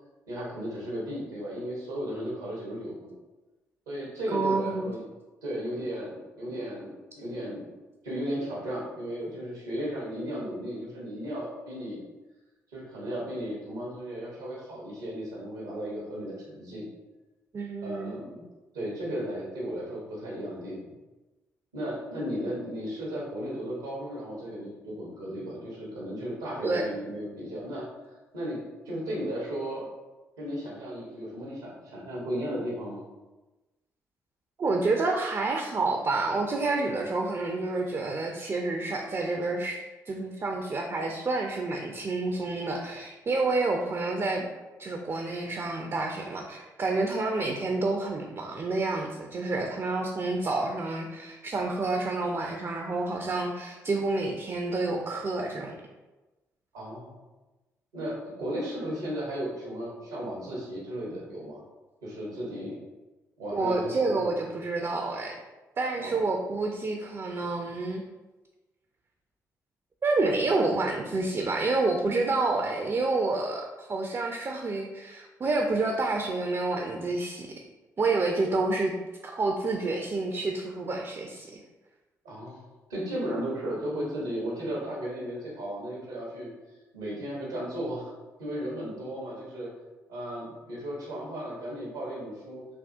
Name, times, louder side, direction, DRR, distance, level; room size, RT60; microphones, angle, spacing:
voice 1, 0.3-3.1 3.9-5.0 5.4-7.6 8.0-12.0 12.7-16.8 17.8-18.4 18.7-20.9 21.7-27.9 28.3-29.8 30.4-33.0 56.7-57.2 57.9-61.6 62.0-62.8 63.4-64.3 66.0-66.2 82.2-86.5 86.9-88.1 88.4-89.7 90.1-92.6, equal, 85° right, -5 dB, 0.7 m, -35 dB
voice 2, 4.3-4.9 17.5-18.2 26.6-26.9 34.6-44.5 44.8-55.7 63.5-65.4 65.8-68.0 70.0-77.5 78.0-78.9 79.2-81.6, right 3 dB, 35° right, 2 dB, 0.4 m, -29 dB
3.5 x 2.3 x 2.5 m, 1.1 s
hypercardioid pair, 40°, 8 cm